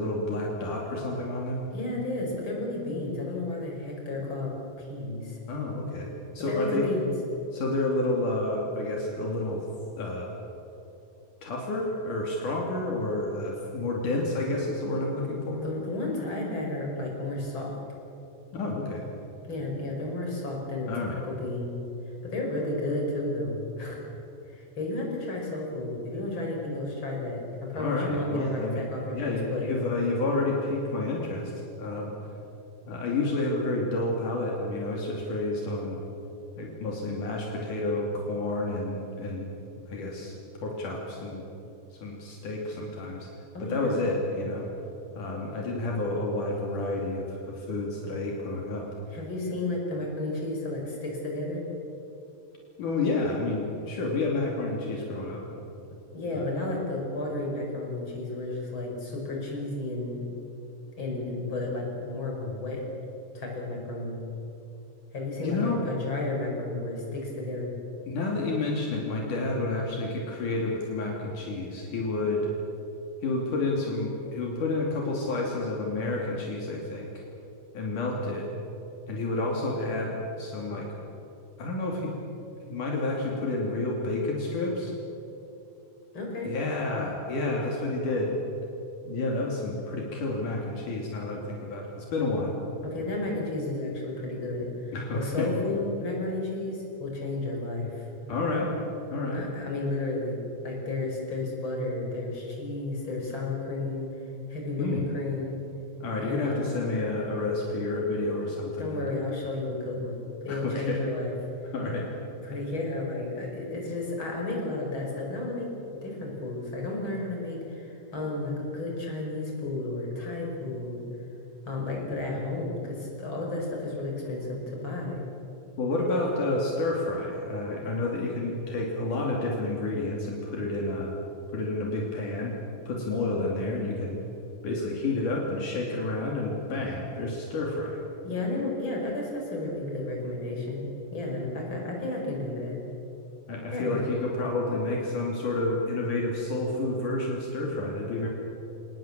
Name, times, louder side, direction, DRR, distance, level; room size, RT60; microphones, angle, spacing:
voice 1, 0.0-1.6 5.5-6.1 6.4-6.9 7.5-9.6 10.0-10.3 11.4-15.6 18.5-19.0 20.9-21.2 27.7-28.8 29.1-31.5 31.8-32.1 32.9-36.0 36.6-39.5 39.9-40.3 40.6-41.4 42.0-43.3 43.6-44.6 45.2-48.8 52.8-55.7 56.3-56.5 65.4-65.8 68.1-72.5 73.2-77.1 77.7-78.4 79.1-80.9 81.6-82.1 82.7-84.9 86.4-88.3 89.0-92.5 94.9-95.5 98.3-98.7 99.1-99.4 104.8-105.0 106.0-109.0 110.5-111.0 111.7-112.1 125.8-131.1 131.5-132.5 132.9-134.2 134.6-138.0 143.5-148.3, left 2 dB, 75° left, -1 dB, 4.2 m, -30 dB
voice 2, 1.7-5.4 6.4-7.1 15.6-17.7 19.4-21.7 22.2-24.0 24.5-29.7 43.5-44.1 49.1-51.6 56.1-60.3 61.0-62.9 63.3-64.2 65.1-67.7 86.1-86.6 92.8-98.1 99.3-104.1 104.5-105.6 106.2-106.8 108.8-110.2 110.4-111.3 111.6-111.7 112.4-121.0 121.6-125.2 138.2-142.8 143.7-144.0, left 2 dB, 35° left, 0 dB, 6.0 m, -32 dB
27.5 x 19.5 x 7.5 m, 2.9 s
omnidirectional pair, 3.7 m